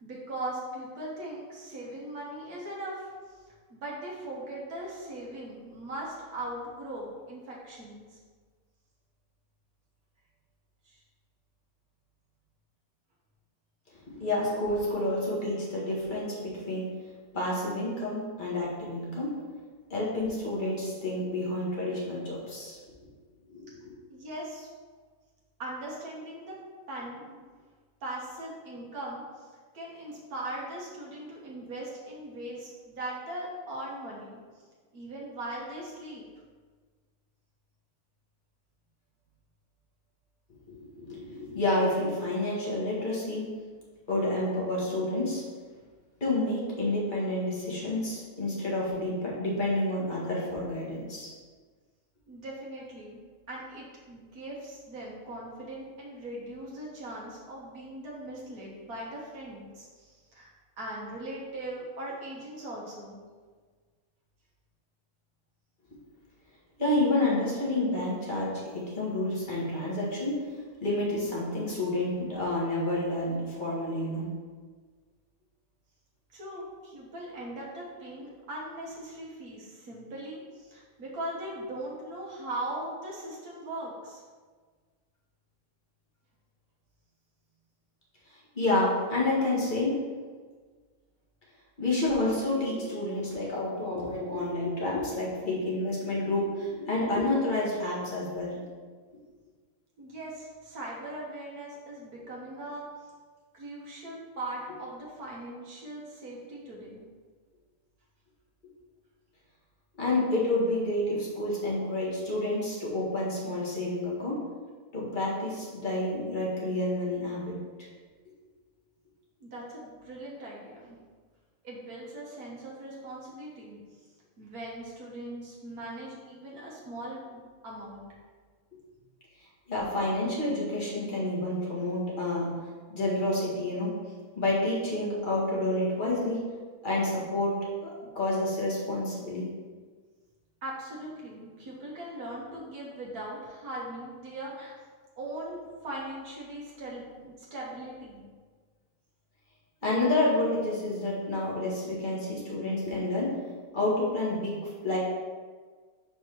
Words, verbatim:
because people think saving money is enough, but they forget that saving must outgrow infections. Yeah, schools could also teach the difference between passive income and active income, helping students think behind traditional jobs. Yes, understanding the pan- passive income can inspire the student to invest in ways that they earn money even while they sleep. Yeah, I feel financial literacy would empower students to make independent decisions instead of dep- depending on other for guidance. Definitely. And it gives them confidence and reduce the chance of being the misled by the friends and relative or agents also. Yeah, even understanding bank charge, A T M rules, and transaction limit is something student uh, never learn formally. You know. True, people end up the paying unnecessary fees simply because they don't know how the system works. Yeah, and I can say we should also teach students like how to avoid online traps like fake investment group and unauthorized apps as well. Yes, cyber awareness is becoming a crucial part of the financial safety today. And it would be great if schools encourage students to open small saving account to practice daily like real money habit. That's a brilliant idea. It builds a sense of responsibility when students manage even a small amount. Yeah, financial education can even promote uh, generosity, you know, by teaching how to donate wisely and support uh, causes responsibly. Absolutely. People can learn to give without harming their own financially stel- stability. Another advantages is that nowadays we can see students can learn how to plan big like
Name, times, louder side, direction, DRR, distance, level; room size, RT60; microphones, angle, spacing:
voice 1, 0.0-3.1 3.7-8.2 10.9-11.0 24.1-24.7 25.6-26.6 26.9-27.5 28.0-34.4 34.9-36.2 52.3-53.2 53.5-60.5 60.8-63.2 76.3-84.2 100.0-102.9 103.5-107.0 119.4-121.0 121.6-123.8 124.4-128.1 140.6-144.8 145.2-148.2, right 1 dB, 90° right, -4 dB, 1.8 m, -40 dB
voice 2, 14.2-16.9 17.3-19.3 19.9-22.8 23.5-23.9 40.7-43.6 44.1-45.4 46.2-51.3 66.8-70.3 70.8-74.3 88.6-90.0 91.8-98.6 110.0-114.4 114.9-117.9 129.7-132.5 132.9-133.9 134.3-136.4 136.8-139.5 149.8-153.3 153.7-155.0, left 1 dB, 35° left, -6 dB, 2.0 m, -29 dB
5.0 x 4.6 x 5.8 m, 1.5 s
omnidirectional pair, 1.5 m